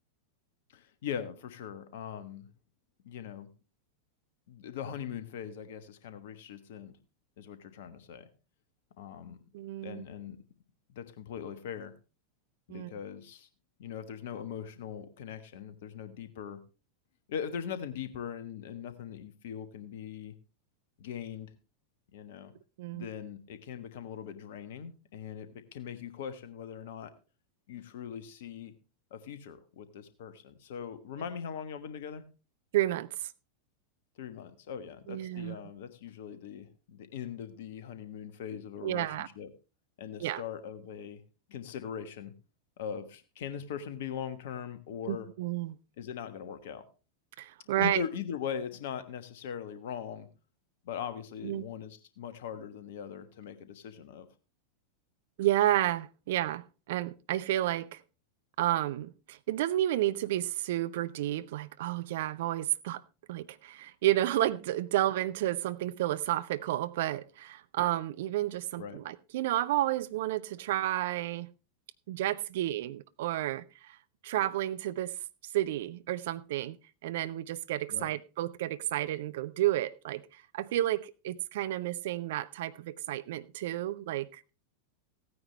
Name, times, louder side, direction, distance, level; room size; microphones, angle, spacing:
voice 1, 0.7-2.5 3.0-3.5 4.5-7.0 7.4-8.3 9.0-9.4 9.8-10.4 10.9-11.9 12.7-13.5 13.8-16.6 17.3-20.3 21.0-21.5 22.1-22.5 22.9-27.1 27.7-28.7 29.1-32.2 34.2-39.5 40.0-41.2 41.5-42.3 42.8-45.3 46.0-46.8 47.8-50.3 50.8-54.3 68.8-69.0 77.9-78.1, left 8 dB, 55° left, 1.3 m, -40 dB
voice 2, 9.5-10.0 12.7-12.9 22.8-23.1 32.7-33.3 35.1-35.5 38.8-39.3 40.2-40.4 45.1-45.8 47.4-48.0 51.4-51.7 55.4-58.0 58.6-63.0 63.3-71.5 72.1-74.0 74.2-75.1 75.5-76.8 77.0-84.4, right 14 dB, 55° right, 0.5 m, -31 dB
16.0 x 9.5 x 3.2 m
figure-of-eight pair, 90°, 0 cm